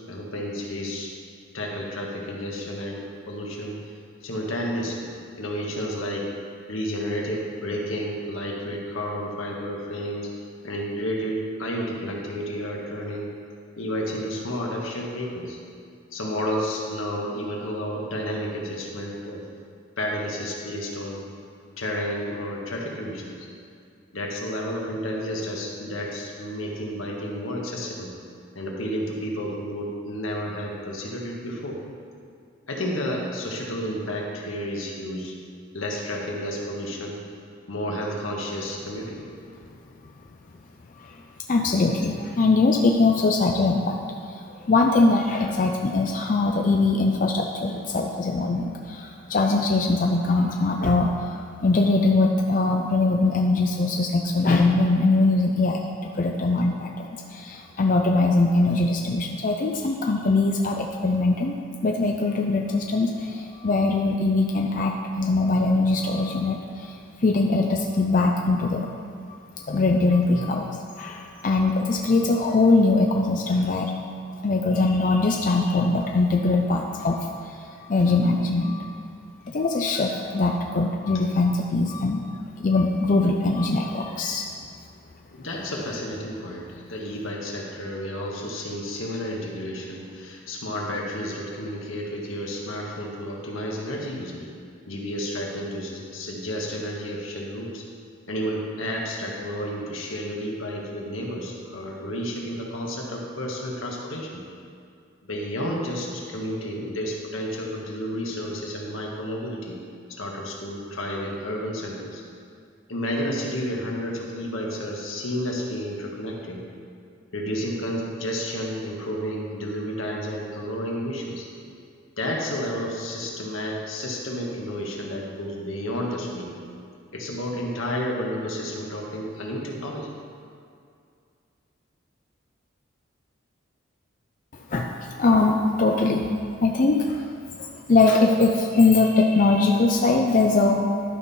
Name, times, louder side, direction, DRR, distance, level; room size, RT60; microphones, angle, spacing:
voice 1, 0.1-1.1 1.5-3.8 4.2-5.1 5.4-6.3 6.7-10.3 10.6-13.3 13.8-15.6 16.1-19.4 20.0-21.2 21.8-23.5 24.1-28.1 28.5-31.8 32.7-35.3 35.7-37.2 37.7-39.2 85.3-94.5 94.9-97.8 98.3-104.4 105.2-109.8 110.1-112.2 112.9-116.6 117.3-121.5 122.2-126.6 127.1-130.1, equal, 80° left, -1 dB, 1.4 m, -31 dB
voice 2, 41.5-61.5 61.8-68.9 69.3-70.7 71.0-73.9 74.4-78.9 79.5-82.3 82.6-84.5 134.7-136.3 136.6-137.3 137.6-140.8, left 3 dB, 40° left, 2 dB, 0.4 m, -22 dB
11.5 x 4.2 x 5.4 m, 2.3 s
head